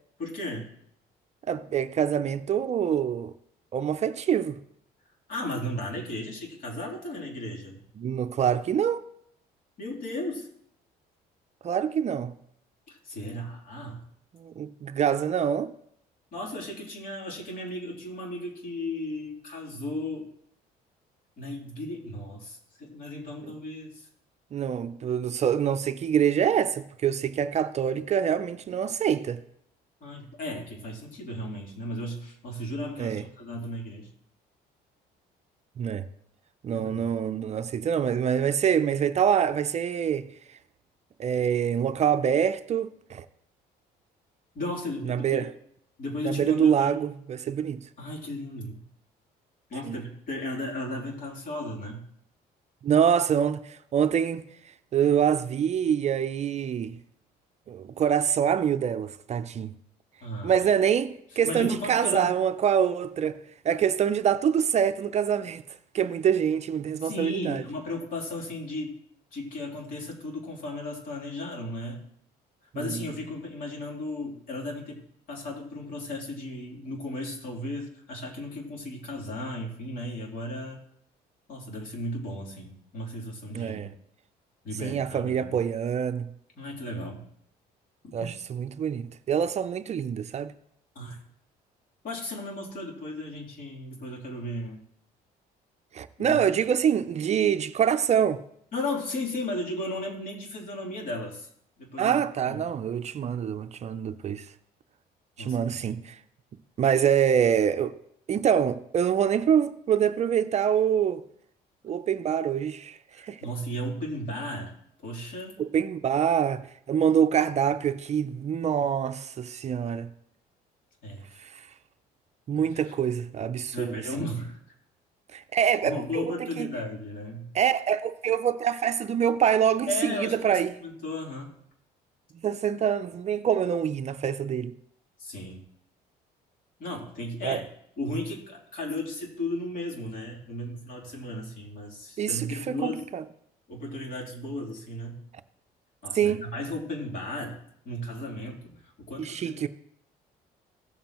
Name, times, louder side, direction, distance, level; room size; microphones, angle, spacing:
voice 1, 0.2-0.6 5.3-7.8 9.8-10.5 12.9-14.0 16.3-20.3 21.4-24.1 30.0-34.1 36.7-37.1 44.5-45.4 46.0-46.9 48.0-48.8 49.7-52.0 60.2-60.6 61.4-62.3 67.0-69.0 69.3-72.0 72.7-75.0 75.3-80.8 81.5-83.9 84.6-85.6 86.6-87.2 88.2-88.3 90.9-91.2 92.0-94.8 96.2-96.4 98.7-101.5 101.8-102.6 105.4-106.0 113.2-114.7 115.0-115.6 121.0-121.3 122.5-122.9 123.7-124.6 125.8-127.5 129.9-131.5 135.2-135.6 136.8-137.7 138.0-143.0 143.7-145.2 146.0-147.6 147.8-149.7, left 1 dB, 55° left, 3.2 m, -35 dB
voice 2, 1.5-3.3 3.7-4.6 8.0-9.1 11.6-12.4 14.3-15.7 23.4-23.5 24.5-29.4 33.0-33.2 35.8-36.0 36.6-40.3 41.2-43.3 45.0-45.5 46.2-47.9 49.8-50.0 52.8-54.5 54.9-57.0 57.7-59.7 60.4-63.4 63.6-65.6 65.9-67.6 72.7-73.0 83.5-83.9 84.8-86.3 88.1-90.5 95.9-98.4 102.0-104.5 105.4-106.2 106.8-107.9 108.3-111.2 111.8-113.4 115.6-120.1 121.4-121.7 122.5-124.1 125.3-126.7 127.5-130.7 132.3-134.7 137.4-137.6 142.2-143.2 146.1-146.5 149.2-149.7, right 8 dB, 40° right, 0.5 m, -25 dB
17.0 x 7.4 x 3.0 m
cardioid pair, 110°, 17 cm